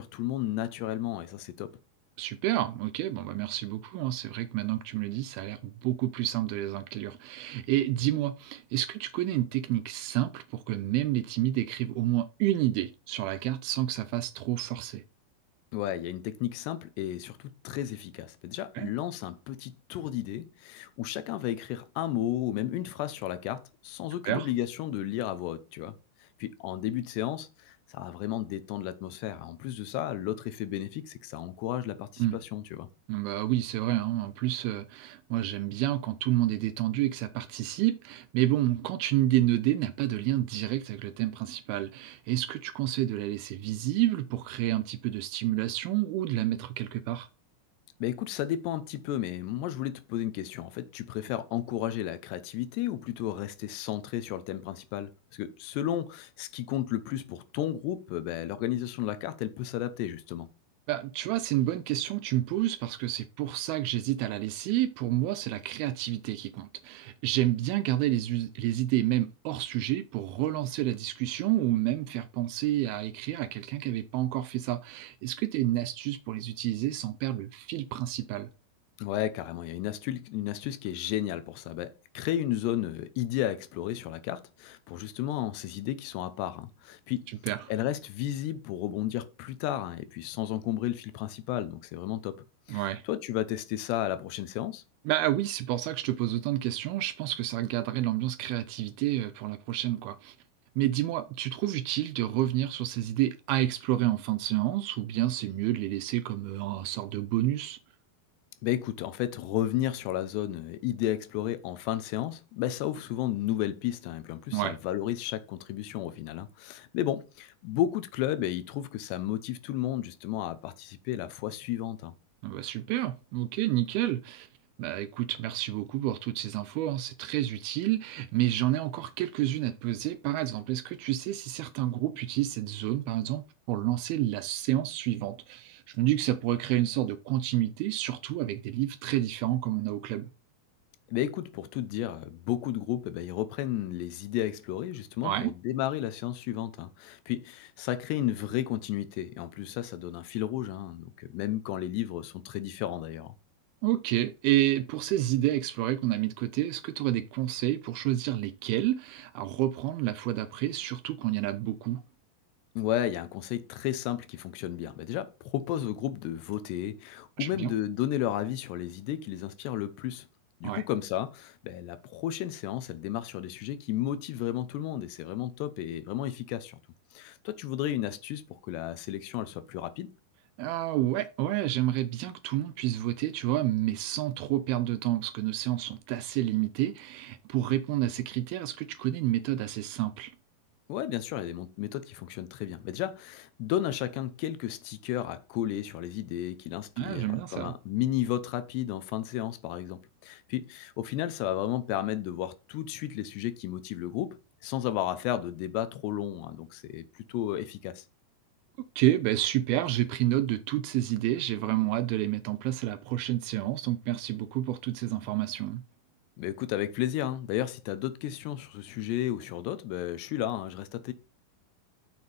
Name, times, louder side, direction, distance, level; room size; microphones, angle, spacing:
voice 1, 0.0-1.7 15.7-17.4 17.6-26.0 26.4-32.9 48.0-60.5 79.0-87.3 87.7-94.8 108.6-122.1 141.1-153.3 162.8-170.3 170.6-176.8 177.1-180.1 190.9-204.4 204.6-208.0 216.4-221.1, left 12 dB, 85° left, 3.0 m, -33 dB
voice 2, 2.2-15.0 18.8-18.9 24.2-24.5 32.2-32.4 33.1-47.3 60.9-78.5 87.3-87.6 92.7-93.0 95.1-100.4 100.8-107.8 114.5-114.8 122.4-124.5 124.8-140.3 145.2-145.5 153.8-162.0 167.4-167.7 170.6-170.8 180.6-190.3 197.0-197.7 209.0-215.8, right 14 dB, 80° right, 2.2 m, -29 dB
6.8 x 6.2 x 5.5 m
omnidirectional pair, 4.8 m